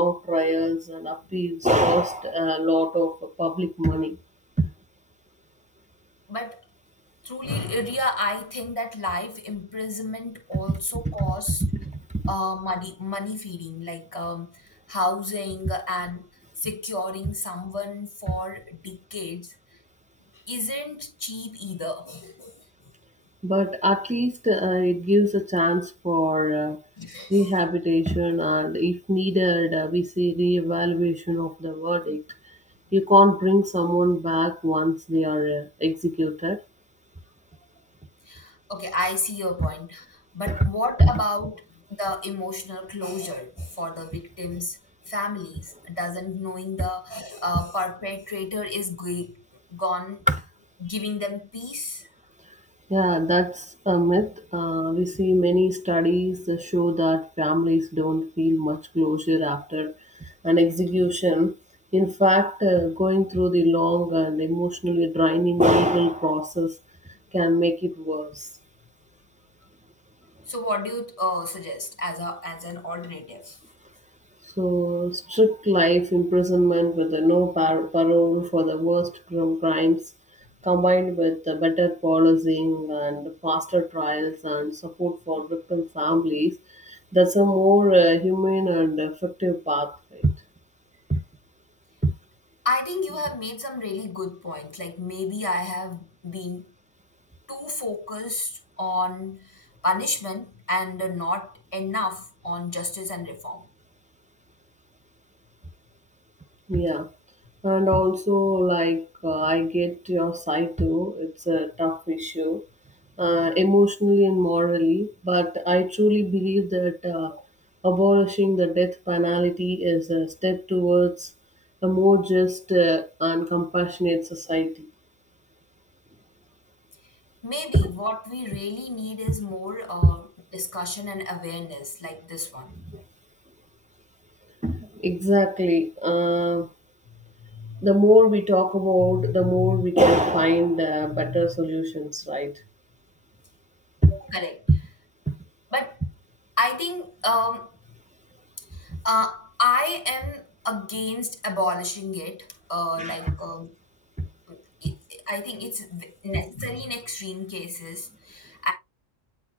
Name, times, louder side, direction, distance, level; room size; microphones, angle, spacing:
voice 1, 0.0-4.2 4.6-4.7 10.7-10.8 11.0-11.3 23.4-26.8 27.3-32.2 32.9-36.6 40.5-40.7 41.0-41.1 52.9-59.9 60.2-61.5 61.9-66.7 67.3-68.5 74.4-80.0 80.6-86.6 86.8-90.3 91.1-91.2 92.0-92.1 106.7-107.1 107.6-112.7 113.2-117.3 117.8-121.3 121.8-124.9 127.7-127.9 130.0-130.1 132.9-133.0 134.6-136.7 137.8-142.6 144.0-144.1 145.3-145.4 153.0-153.3 154.2-154.3 154.8-154.9, equal, 10° right, 0.7 m, -22 dB
voice 2, 6.3-6.6 7.2-11.6 12.3-16.2 16.6-19.5 20.5-22.6 27.0-27.5 38.2-40.0 40.3-41.6 42.0-44.8 45.1-49.3 49.7-50.2 50.8-52.1 70.5-73.6 92.6-96.7 97.5-103.7 117.3-117.4 127.4-130.3 130.5-132.7 137.4-137.9 139.0-139.8 141.1-141.5 144.3-144.6 145.7-146.0 146.6-147.8 148.7-153.7 154.5-158.7, left 2 dB, 30° left, 1.7 m, -30 dB
9.0 x 4.0 x 3.0 m
omnidirectional pair, 1.2 m